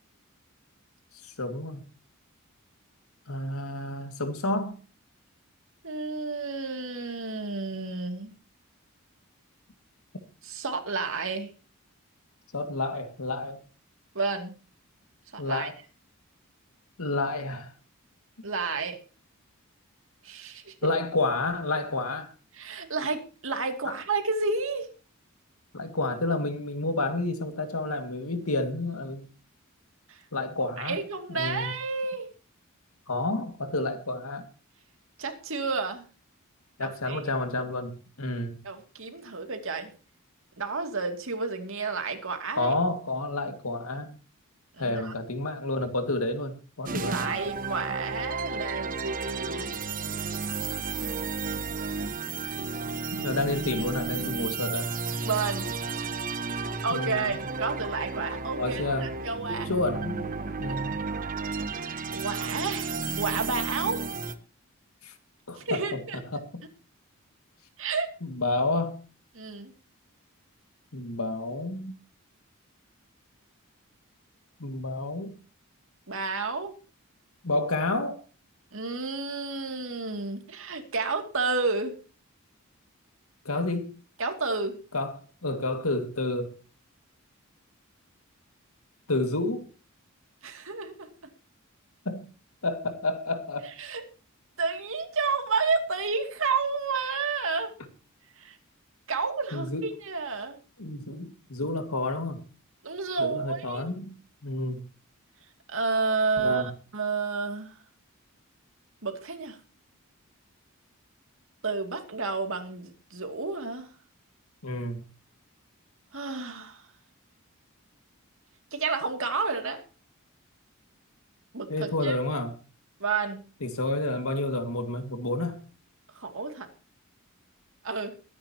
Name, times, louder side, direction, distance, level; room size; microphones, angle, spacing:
voice 1, 1.4-1.8 3.3-4.8 12.5-13.6 15.4-15.8 17.0-17.7 20.8-22.3 23.8-23.9 25.7-29.3 30.3-31.0 31.3-31.7 33.1-34.5 36.8-38.6 42.6-44.2 44.8-47.5 53.1-54.9 56.9-57.3 58.6-59.1 59.7-60.3 60.6-61.0 65.0-65.1 65.5-66.0 66.3-66.5 68.2-69.0 70.9-71.9 74.6-75.3 77.4-78.2 83.5-83.9 84.9-85.1 85.4-86.6 89.1-89.7 92.1-92.2 92.6-93.7 99.5-99.8 100.8-102.4 103.2-104.2 104.4-104.8 106.4-106.7 114.6-115.0 121.7-122.5 123.6-125.6, left 2 dB, 90° left, 2.1 m, -30 dB
voice 2, 5.8-8.3 10.4-11.5 14.1-14.5 15.3-15.7 18.4-19.0 20.2-20.9 22.5-24.9 30.1-30.2 30.8-32.3 35.2-36.0 36.8-37.2 38.6-39.9 40.6-42.7 44.8-45.1 47.1-49.8 55.2-55.7 56.8-59.7 61.7-64.0 65.6-66.2 67.8-68.1 69.3-69.7 76.1-76.7 78.7-81.9 84.2-84.8 90.4-91.3 93.8-94.0 94.6-97.7 98.4-98.6 99.1-100.6 102.8-103.8 105.7-107.7 109.0-109.6 111.6-113.9 116.1-116.8 118.7-119.8 121.5-122.2 123.0-123.4 126.1-126.7 127.8-128.1, right 4 dB, 65° right, 2.5 m, -31 dB
sound 1, 46.9-64.3, right 4 dB, 40° right, 1.1 m, -33 dB
22.0 x 10.0 x 2.9 m
head